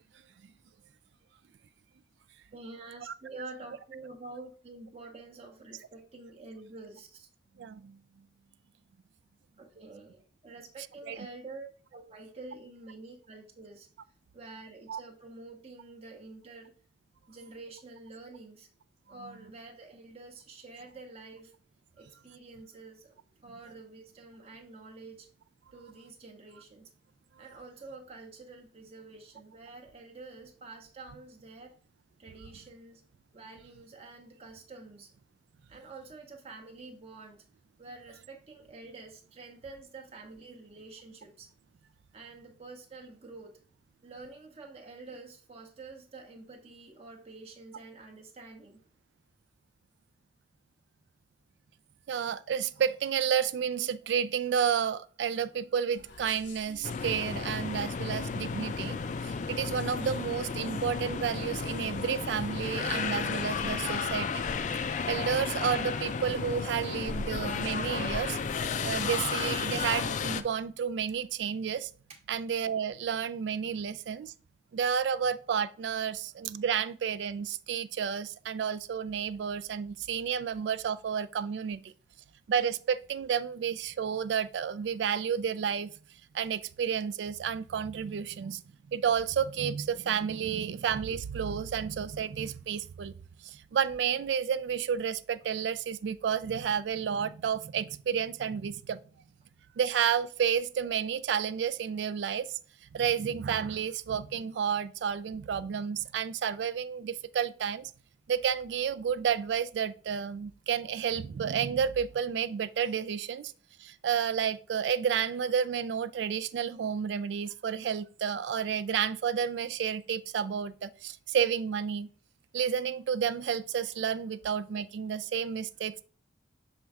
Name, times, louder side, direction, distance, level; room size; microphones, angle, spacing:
voice 1, 2.5-7.3 9.6-13.9 14.3-16.7 17.3-18.7 19.1-21.5 22.0-25.3 25.7-26.9 27.4-31.8 32.2-33.0 33.3-35.1 35.7-37.4 37.8-41.5 42.1-43.6 44.0-48.8 72.1-72.2 88.4-88.5, right 3 dB, 35° right, 0.7 m, -48 dB
voice 2, 7.6-8.0 11.1-11.2 14.9-15.0 52.1-59.0 59.2-64.4 65.1-68.4 68.8-71.9 72.3-74.3 74.7-81.8 82.5-85.9 86.3-88.6 88.9-93.1 93.4-99.0 99.8-102.5 102.9-107.9 108.3-113.5 113.8-122.1 122.5-126.0, right 7 dB, 75° right, 0.3 m, -31 dB
sound 1, 55.9-63.5, left 3 dB, 90° left, 0.9 m, -53 dB
sound 2, 56.8-70.4, left 5 dB, 45° left, 0.4 m, -33 dB
6.2 x 4.4 x 3.5 m
head